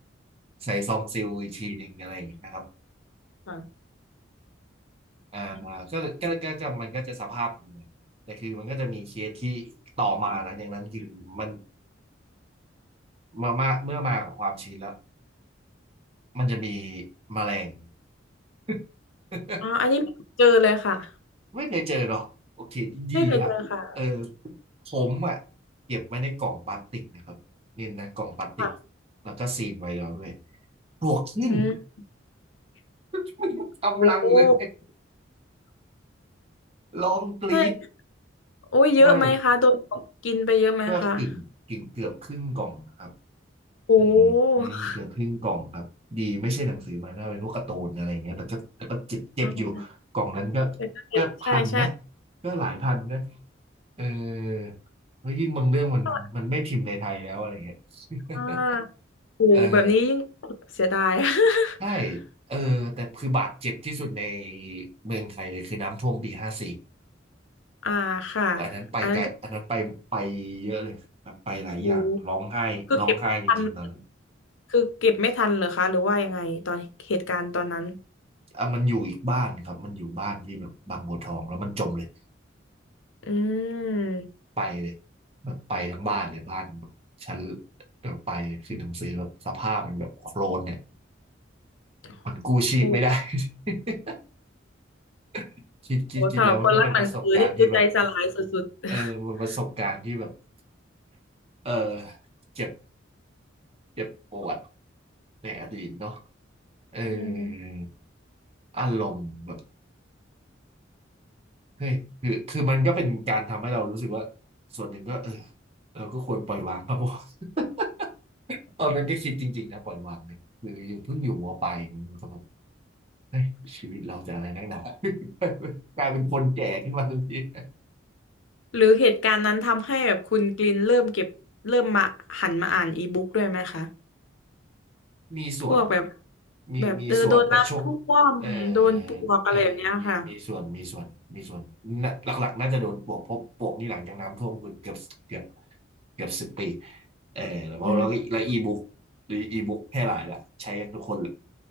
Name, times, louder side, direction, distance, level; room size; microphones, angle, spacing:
voice 1, 0.6-2.6 5.3-7.8 8.3-9.6 10.0-11.6 13.3-15.0 16.3-17.9 18.7-18.8 19.3-19.6 21.5-22.3 22.6-23.5 23.9-24.6 24.9-25.4 25.9-27.4 27.8-28.7 29.2-30.3 31.0-31.7 33.1-34.7 36.9-37.8 39.0-39.3 40.9-43.1 44.0-44.3 44.6-50.8 51.1-51.9 52.4-53.3 54.0-54.7 55.2-58.8 59.5-59.9 61.8-62.2 62.5-66.8 68.5-71.0 71.3-74.0 78.5-82.1 84.6-84.9 85.4-86.8 87.2-87.6 88.0-90.8 92.2-94.2 95.3-95.4 95.9-97.8 98.9-100.3 101.6-102.2 102.6-102.7 104.0-104.6 105.4-106.2 106.9-107.9 108.7-109.6 111.8-114.3 114.7-115.5 115.9-117.9 118.8-120.3 120.6-122.4 123.3-127.7 135.3-135.8 136.7-137.9 138.4-145.4 146.2-147.0 147.3-148.8 149.3-151.3, right 1 dB, 30° right, 0.9 m, -30 dB
voice 2, 19.6-20.1 20.4-21.1 23.1-23.9 28.6-28.7 31.5-31.7 34.0-34.5 37.5-37.7 38.7-41.2 43.9-45.0 49.4-49.5 51.1-51.2 51.5-51.9 56.1-56.2 58.3-58.8 59.4-61.8 67.8-68.6 69.0-69.3 71.8-72.2 72.9-73.2 73.5-73.7 74.7-78.0 83.3-84.3 92.8-93.0 96.2-99.1 107.1-107.5 128.7-131.3 131.6-133.9 135.7-136.1 136.8-140.3 147.8-148.1, left 3 dB, 85° left, 0.7 m, -22 dB
5.8 x 2.1 x 3.4 m
head